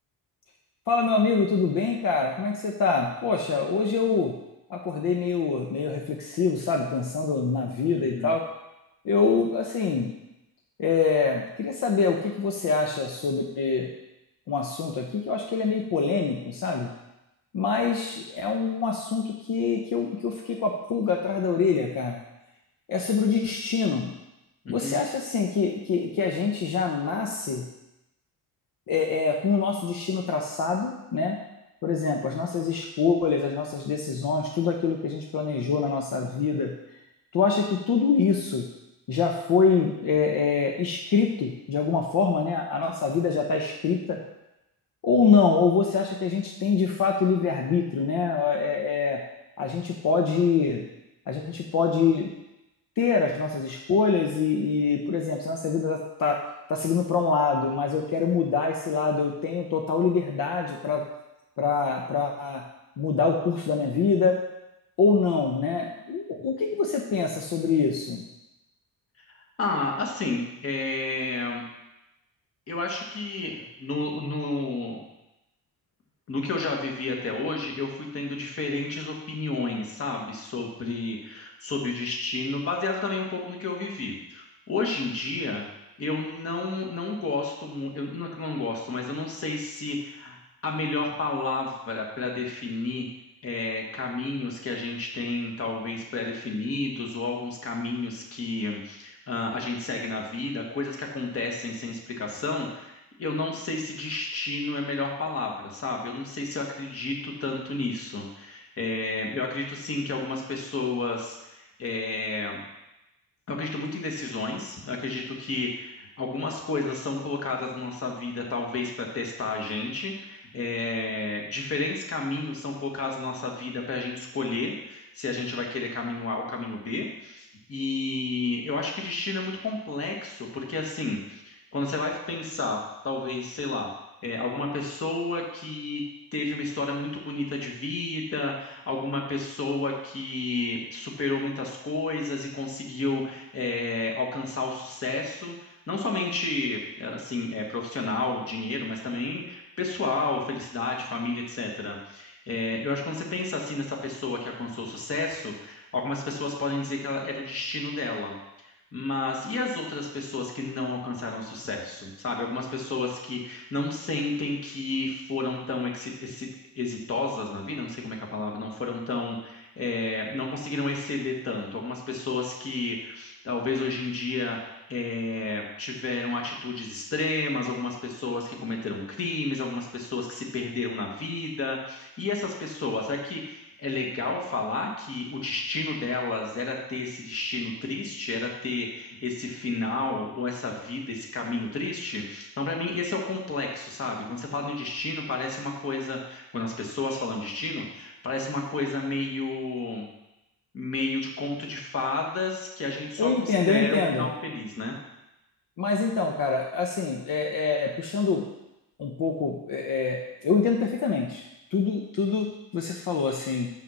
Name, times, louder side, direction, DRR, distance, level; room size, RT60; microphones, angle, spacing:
voice 1, 0.9-4.3 4.7-8.4 9.0-10.1 10.8-13.9 14.5-16.9 17.5-22.2 22.9-24.1 24.7-27.6 28.9-31.4 31.8-36.7 37.3-38.7 39.1-44.2 45.0-49.2 49.6-50.8 51.3-52.3 53.0-56.4 56.7-61.0 61.6-62.6 63.0-64.4 65.0-68.2 203.2-204.3 205.8-208.4 209.0-211.4 211.7-213.7, left 5 dB, 65° left, 2 dB, 0.9 m, -25 dB
voice 2, 7.9-8.3 24.6-25.0 69.6-71.6 72.7-75.0 76.3-85.6 86.0-90.4 90.6-93.1 93.4-112.6 113.5-133.9 134.2-136.0 136.3-166.5 166.7-200.0 200.7-205.0, left 3 dB, 40° left, 1 dB, 1.5 m, -31 dB
6.9 x 5.6 x 6.3 m, 0.91 s
wide cardioid pair, 175°, 37 cm